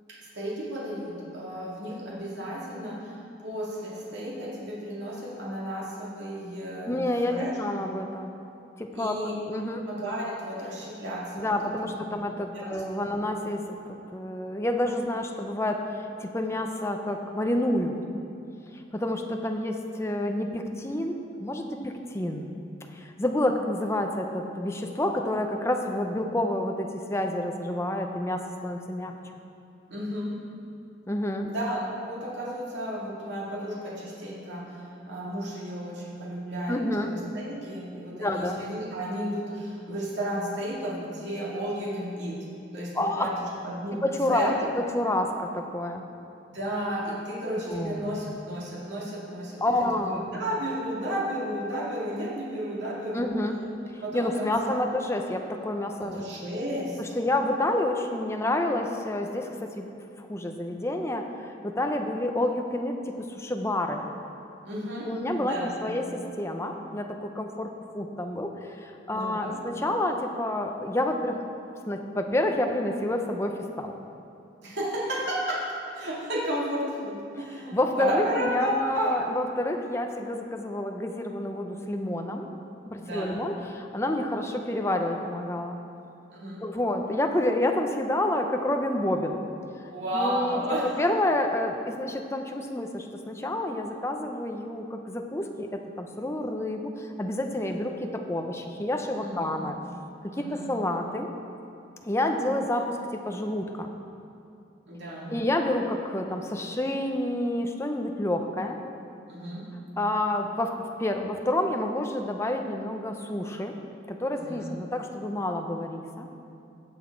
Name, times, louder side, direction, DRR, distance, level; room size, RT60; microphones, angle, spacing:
voice 1, 0.1-7.6 8.9-9.4 9.8-11.9 12.5-13.1 29.9-30.4 31.4-42.4 42.7-44.7 46.5-53.3 54.0-54.8 56.0-57.0 64.7-65.9 69.1-69.6 74.6-79.1 83.0-83.4 86.3-86.6 89.9-90.9 99.2-99.6 100.4-100.7 104.9-105.4 109.3-109.6 114.3-114.7, equal, 75° right, -5 dB, 2.2 m, -33 dB
voice 2, 6.9-8.3 8.8-9.2 9.5-9.8 11.3-18.0 18.7-22.5 22.9-29.1 31.1-31.5 36.7-37.1 38.2-38.6 42.9-43.3 44.0-46.1 47.7-48.2 49.6-50.4 53.1-53.6 53.9-56.2 57.0-59.9 60.2-64.1 65.1-71.4 71.9-73.9 77.7-82.5 82.9-85.8 86.6-89.4 89.8-90.6 91.0-99.8 100.2-101.3 102.0-103.9 105.3-108.8 110.0-113.8 114.1-116.3, left 1 dB, 15° left, 4 dB, 0.7 m, -29 dB
16.0 x 6.2 x 4.6 m, 2.6 s
head